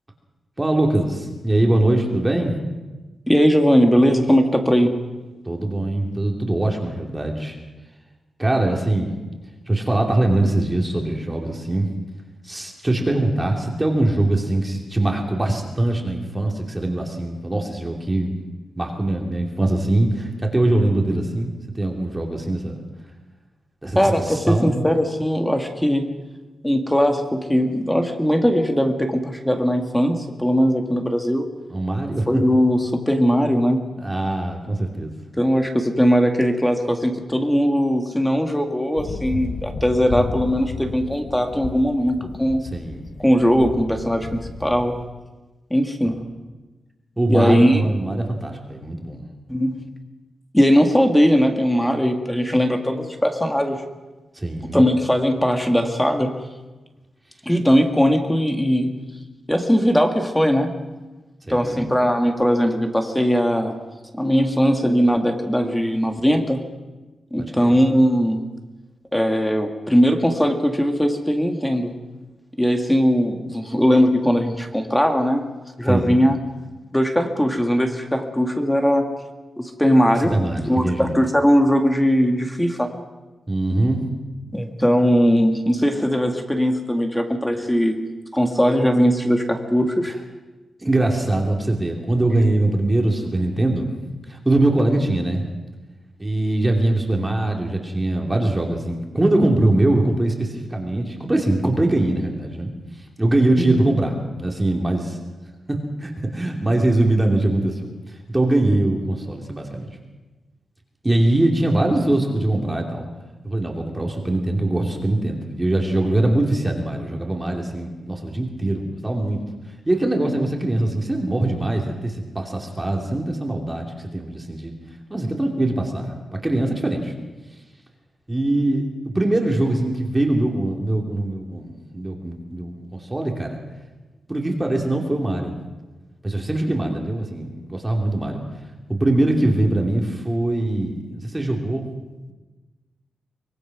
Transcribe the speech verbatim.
Fala, Lucas. E aí, boa noite, tudo bem? E aí, Giovanni, beleza? Como é que tá por aí? Tudo bom, hein? Tudo, tudo ótimo, na realidade. Cara, assim, deixa eu te falar, tava lembrando esses dias sobre jogos assim. S- Deixa eu te perguntar, se tem algum jogo assim que te marcou bastante na infância, que você lembra assim, nossa, esse jogo aqui marcou minha, minha infância assim, que até hoje eu lembro dele assim. Você tem algum jogo assim dessa, dessa Cara, pra ser descrição? sincero, assim, eu acho que um clássico que eu acho que muita gente deve ter compartilhado na infância, pelo menos aqui no Brasil, Um Mario? foi o Super Mario, né? Ah, com certeza. Então, eu acho que o Super Mario é aquele clássico assim que todo mundo, se não jogou, assim, até zerar, pelo menos teve um contato em algum momento com, Sim. com o jogo, com o personagem principal, enfim. O E Mario, não, o aí, Mario é fantástico, velho, muito bom. e aí não só dele, né? Tem o Mario, e a gente lembra todos os personagens também que Sim. fazem parte da saga, de tão icônico e, e, e, assim viral que foi, né? Então, assim, Sim. pra mim, por exemplo, que passei a, a minha infância ali na década de noventa, Pode crer. então é, o primeiro console que eu tive foi o Super Nintendo. E aí, assim, o- eu lembro que quando a gente comprava, né, já vinha Sim. dois cartuchos. Um desses cartuchos era o Super Mario, Super Mario, o outro original. cartucho era um jogo de, de FIFA. Uhum. Então, não sei se você teve essa experiência também de já comprar esse console, já vinha esses dois cartuchos. Engraçado, ó, pra você ver. Quando eu ganhei meu primeiro Super Nintendo, o do meu colega tinha, né? E já vinha Super Mario, já tinha vários jogos assim. Quando eu comprei o meu, eu comprei especificamente. Comprei assim, comprei e ganhei, na realidade, né? Eu ganhei o dinheiro pra comprar. Assim, mais, mais resumidamente aconteceu. Então eu ganhei o console, assim, basicamente. E aí tinha vários outros que eu podia comprar e tal. Eu falei, não, vou comprar o Super Nintendo, que eu gosto do Super Nintendo. E eu já jogo, eu era muito viciado em Mario, eu jogava Mario assim, nossa, o dia inteiro, gostava muito. E aquele negócio, né, você é criança, assim, você morre demais, né, ter, você passar as fases, você não tem essa maldade que você tem hoje, assim, de, nossa, aqui é tranquilo de passar. Pra criança é diferente. E o primeiro jogo, assim, que veio no meu, no meu, no meu, no meu, no meu console, cara, por que pareça, não foi o Mario. Mas eu sempre joguei Mario, entendeu? Assim, gostava muito do Mario. O primeiro que veio pra mim foi. Não sei se você jogou.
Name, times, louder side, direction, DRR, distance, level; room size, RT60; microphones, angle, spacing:
voice 1, 0.6-2.5 5.4-7.6 8.4-9.1 9.7-11.9 12.4-18.3 18.8-22.8 23.8-24.8 31.7-32.4 34.0-35.1 42.7-43.1 46.0-46.1 47.2-49.2 54.3-54.8 61.5-61.9 67.4-67.8 75.8-76.1 80.3-81.2 83.5-84.0 87.6-87.7 90.1-90.2 90.8-93.9 94.3-95.4 96.2-102.7 103.2-105.2 105.7-109.9 111.0-113.1 113.4-119.4 119.9-124.7 125.1-126.2 126.4-127.1 128.3-133.6 134.3-135.6 136.2-138.4 138.9-141.9, right 1 dB, 15° right, 1 dB, 2.8 m, -22 dB
voice 2, 3.3-5.0 24.0-26.1 26.6-31.5 32.3-33.9 35.4-42.6 43.2-45.0 45.7-46.2 47.3-47.8 49.5-49.8 50.5-53.8 54.7-56.4 57.5-59.0 59.5-60.8 61.5-63.8 64.1-66.6 67.3-68.4 69.1-71.9 72.6-75.5 75.8-76.4 76.9-79.1 79.6-80.3 80.7-82.9 84.5-88.0 88.3-90.1, equal, 5° left, 4 dB, 1.9 m, -19 dB
sound 1, 39.0-45.0, left 4 dB, 60° left, 2.8 m, -33 dB
24.5 x 22.5 x 6.1 m, 1.2 s
wide cardioid pair, 140°, 0 cm